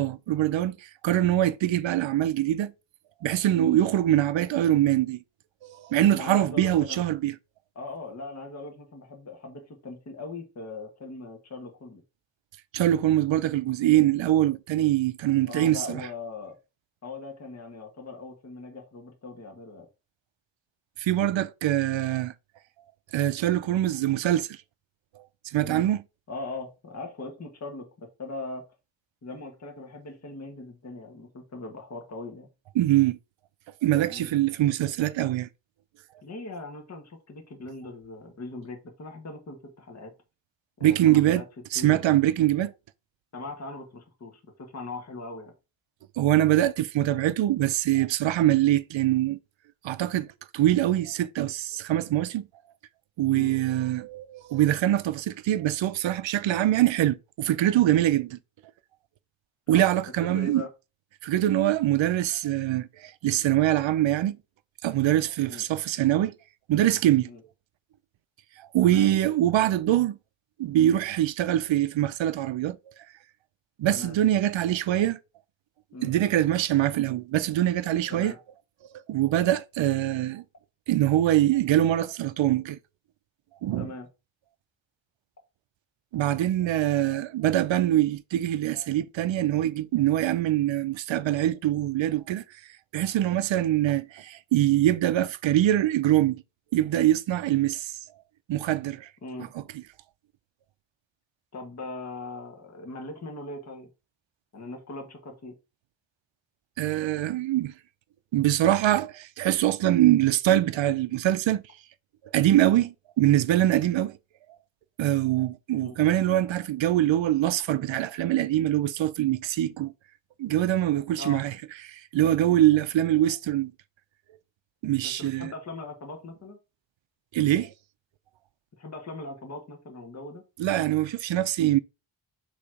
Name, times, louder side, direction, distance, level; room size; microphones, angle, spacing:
voice 1, 0.0-2.7 3.2-5.2 5.6-7.3 12.7-16.0 21.0-22.3 23.1-24.6 25.4-26.0 32.8-33.2 33.8-35.5 40.8-41.4 41.7-42.7 46.2-49.4 49.8-50.3 50.5-52.5 53.2-58.4 59.7-60.6 61.2-64.4 64.8-66.3 66.7-67.3 68.6-70.2 70.6-72.8 73.8-75.2 76.0-78.3 78.9-80.4 80.9-82.8 83.6-83.9 86.1-92.4 92.9-96.4 96.7-97.9 98.5-99.1 106.8-107.7 108.3-111.6 112.3-114.2 115.0-119.9 120.4-121.6 121.9-123.7 124.8-125.5 127.3-127.7 130.6-131.8, right 13 dB, 80° right, 0.7 m, -23 dB
voice 2, 6.0-7.0 7.7-12.0 15.5-16.6 17.0-19.9 25.6-25.9 26.3-28.6 29.2-32.5 34.1-34.3 36.2-40.1 40.8-41.4 41.7-42.0 43.3-45.5 53.3-53.5 59.7-59.8 60.2-60.7 65.5-65.6 67.2-67.4 68.8-69.1 73.9-74.1 75.9-76.1 78.1-78.4 83.7-84.1 99.2-99.5 101.5-103.9 104.5-105.6 115.7-116.0 121.2-121.4 125.0-126.6 128.8-130.4, left 2 dB, 35° left, 1.4 m, -40 dB
6.9 x 3.1 x 4.8 m
wide cardioid pair, 165°, 45 cm